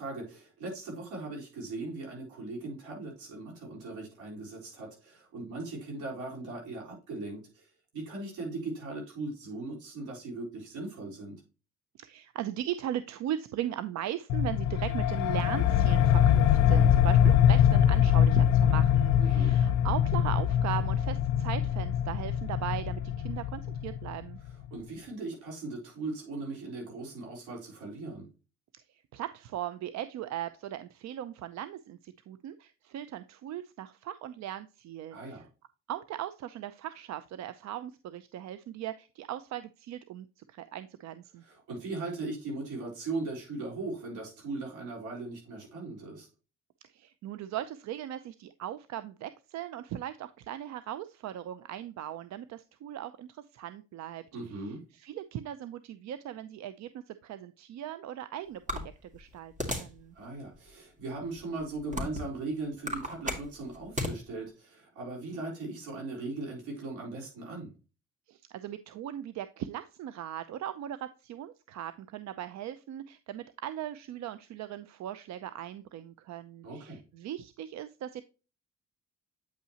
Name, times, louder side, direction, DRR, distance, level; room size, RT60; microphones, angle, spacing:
voice 1, 0.0-11.4 19.2-19.6 24.7-28.3 35.1-35.5 41.4-46.3 54.3-54.8 60.1-67.7 76.6-77.0, right 3 dB, 90° right, -1 dB, 4.4 m, -39 dB
voice 2, 12.0-24.4 28.7-35.5 35.9-41.4 46.8-60.1 68.3-78.2, right 11 dB, 65° right, 13 dB, 0.6 m, -39 dB
sound 1, 14.3-24.5, left 9 dB, 90° left, 0.5 m, -24 dB
sound 2, 58.7-60.0 60.6-60.7 61.4-62.4 62.7-64.2, equal, 25° right, 2.3 m, -34 dB
8.9 x 5.6 x 2.9 m, 0.32 s
cardioid pair, 80°, 29 cm